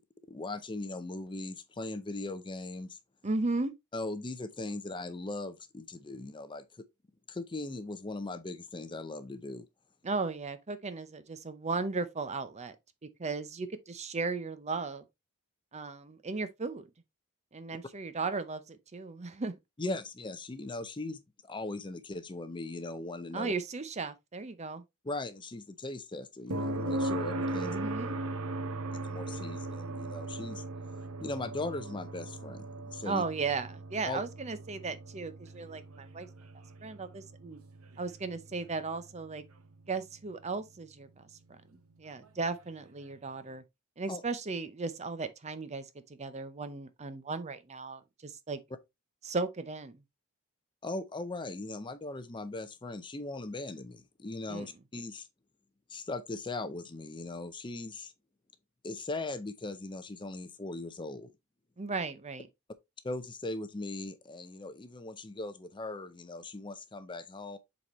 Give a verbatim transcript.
watching, you know, movies, playing video games. Mm-hmm. Oh, these are things that I loved to do. You know, like cook, cooking was one of my biggest things I love to do. Oh, yeah, cooking is a just a wonderful outlet because you get to share your love, um, in your food, and I'm sure your daughter loves it too. Yes, yes. She, you know, she's always in the kitchen with me, you know, wanting to Oh, know. your sous chef, there you go. Right. And she's the taste tester, you know, to make sure everything's Mhm. needs more seasoning. You know, she's, you know, my daughter's my best friend. So, you Oh, yeah. Yeah, I know, was gonna say that too, because 'cause you're like, "My wife's my best friend," all this, and I was gonna say that also, like, guess who else is your best friend? Yeah, definitely your daughter, and all, especially just all that time you guys get together one on one right now, just, like, oh, soak it in. oh, all right. You know, my daughter's my best friend. She won't abandon me. You know, Mm. she's stuck this out with me. You know, she's, it's sad because, you know, she's only four years old. Right, right. Chose to stay with me. And, you know, even when she goes with her, you know, she wants to come back home.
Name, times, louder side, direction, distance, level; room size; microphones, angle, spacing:
voice 1, 0.3-3.0 3.9-6.7 7.3-9.7 19.8-23.5 25.0-27.8 28.9-30.6 31.2-33.2 34.0-34.2 44.1-44.2 50.8-55.3 55.9-58.1 58.8-61.3 63.0-67.6, left 2 dB, 20° left, 0.6 m, -39 dB
voice 2, 3.2-3.7 10.0-12.8 13.2-15.1 15.7-16.9 17.5-19.5 23.3-24.8 27.6-28.2 33.0-36.3 36.8-37.6 38.0-39.4 39.9-41.1 41.5-41.6 42.0-43.6 44.0-48.6 49.2-50.0 54.5-54.7 61.8-62.5, right 3 dB, 30° right, 0.7 m, -36 dB
sound 1, 26.5-40.4 42.6-42.7, right 2 dB, 70° right, 0.9 m, -38 dB
7.5 x 4.2 x 3.1 m
head